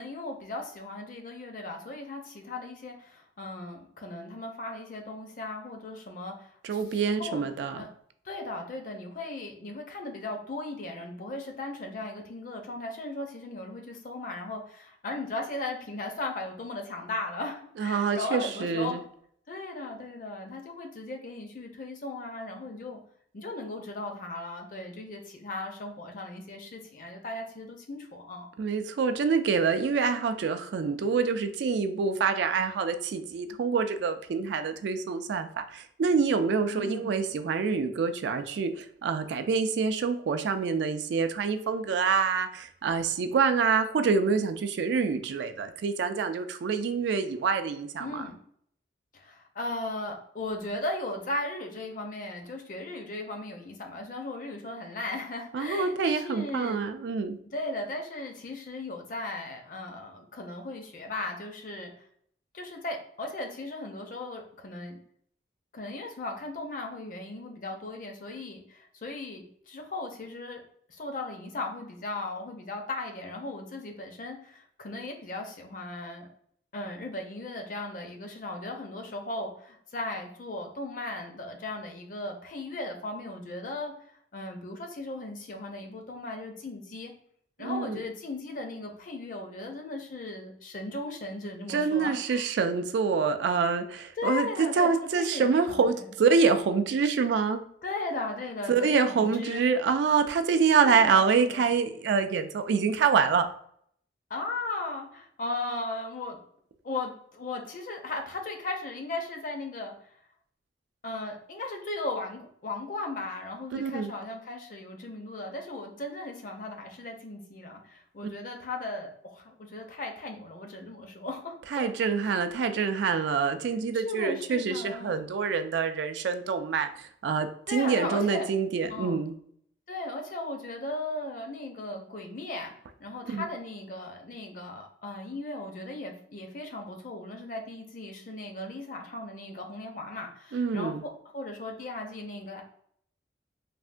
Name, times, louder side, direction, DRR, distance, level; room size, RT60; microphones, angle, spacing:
voice 1, 0.0-7.4 7.7-7.9 8.2-19.0 19.5-23.0 23.3-28.5 36.7-37.1 48.0-48.4 49.1-56.8 57.5-61.9 62.5-65.0 65.7-70.6 70.9-76.3 76.7-83.9 84.3-87.1 87.6-92.5 94.2-96.1 97.8-99.6 100.8-101.7 104.3-106.4 106.8-109.9 111.0-121.9 123.9-125.2 127.7-128.5 128.9-129.2 129.9-132.7 133.0-142.6, left 2 dB, 45° left, 3 dB, 0.5 m, -37 dB
voice 2, 6.6-7.8 17.8-19.0 28.6-48.2 55.5-57.4 87.6-88.0 91.7-97.6 98.7-103.5 113.7-114.1 121.7-129.3 133.3-133.5 140.5-141.0, right 5 dB, 75° right, 8 dB, 0.3 m, -26 dB
3.3 x 2.1 x 2.5 m, 0.64 s
head